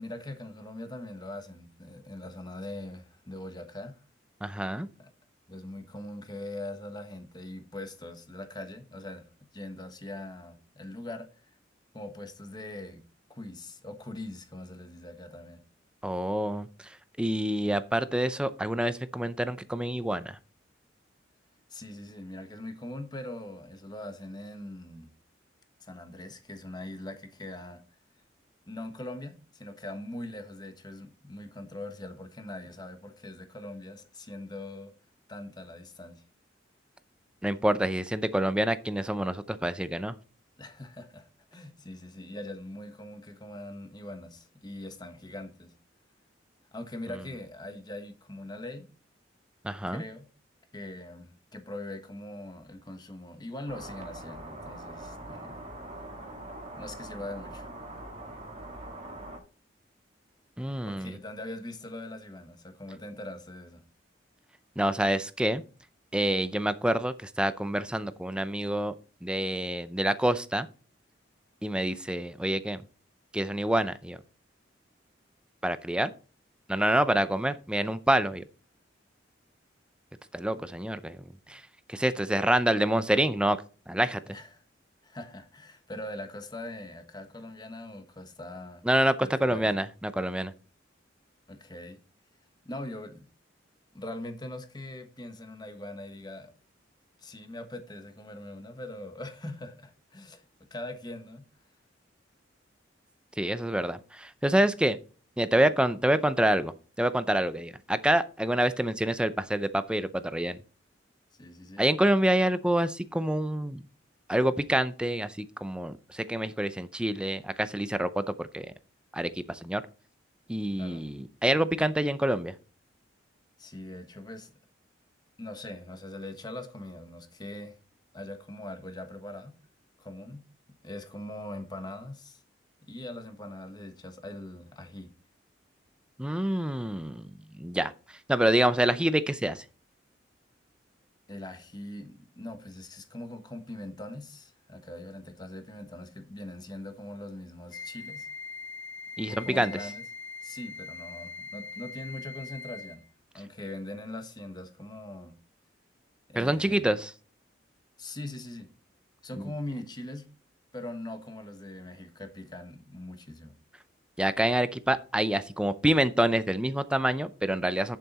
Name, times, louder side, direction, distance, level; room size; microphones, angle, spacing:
voice 1, 0.0-4.0 5.0-5.1 5.5-9.3 9.5-11.3 11.9-13.0 13.3-15.6 21.7-25.1 25.8-27.8 28.7-34.9 35.3-36.2 40.6-45.7 46.7-48.9 49.9-50.3 50.7-55.6 56.8-57.7 60.8-63.8 80.6-80.7 84.3-84.6 85.0-88.8 89.2-89.7 91.5-92.0 92.6-93.3 93.9-96.5 97.2-101.5 111.4-111.8 120.8-121.0 123.6-124.5 125.4-127.8 128.1-129.6 130.0-130.5 130.8-132.4 132.8-135.1 141.3-148.3 149.3-150.0 150.4-153.1 153.3-155.4 156.3-156.9 158.0-158.7 159.2-160.3 160.7-163.6, left 1 dB, 20° left, 1.3 m, -42 dB
voice 2, 4.4-4.9 16.0-20.4 37.4-40.1 49.6-50.0 60.6-61.2 64.8-65.6 66.1-68.9 69.2-70.7 71.6-72.8 73.3-74.2 75.6-76.1 76.7-78.4 80.3-81.2 81.5-81.6 81.9-83.6 83.9-84.2 88.8-90.5 103.4-105.0 105.4-110.6 111.8-113.8 114.3-118.7 119.1-119.8 120.5-122.5 136.2-137.3 137.6-139.6 149.2-149.7 156.3-157.1 164.2-168.0, right 1 dB, 5° right, 0.5 m, -27 dB
sound 1, 53.7-59.4, right 1 dB, 35° right, 1.9 m, -43 dB
Wind instrument woodwind instrument, 147.7-153.1, left 4 dB, 80° left, 0.7 m, -41 dB
8.5 x 7.3 x 4.2 m
head